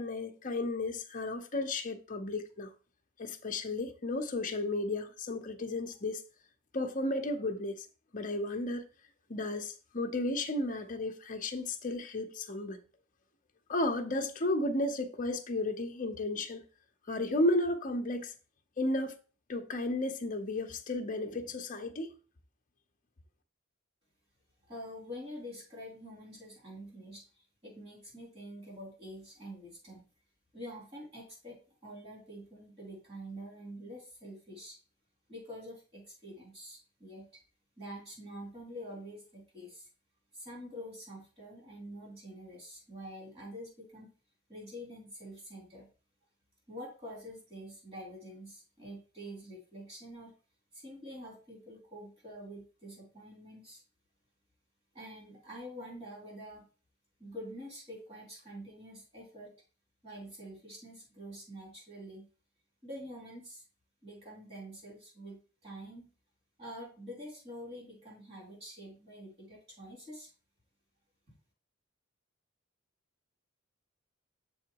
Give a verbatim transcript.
and kindness are often shared public now, especially no social media. Some criticize this performative goodness, but I wonder, does motivation matter if action still helps someone? Or does true goodness requires purity, intention, or human or complex enough to kindness in the way of still benefit society? Uh, when you describe humans as unfinished, it makes me think about age and wisdom. We often expect older people to be kinder and less selfish because of experience. Yet, that's not only always the case. Some grow softer and more generous, while others become rigid and self centered. What causes this divergence? It is reflection or simply how people cope uh, with disappointments, and I wonder whether goodness requires continuous effort while selfishness grows naturally. Do humans become themselves with time, or do they slowly become habits shaped by repeated choices?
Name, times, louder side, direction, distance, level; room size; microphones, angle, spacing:
voice 1, 0.0-2.7 3.2-6.2 6.7-7.8 8.1-8.8 9.3-12.8 13.7-16.6 17.1-18.3 18.8-19.1 19.5-22.1, left 2 dB, 40° left, 0.8 m, -33 dB
voice 2, 24.7-30.0 30.5-34.8 35.3-37.3 37.8-39.9 40.3-44.1 44.5-45.9 46.7-50.3 50.7-53.8 54.9-56.7 57.2-59.5 60.0-62.3 62.8-63.6 64.0-66.1 66.6-70.3, equal, 30° right, 3.7 m, -47 dB
6.9 x 4.1 x 4.7 m
head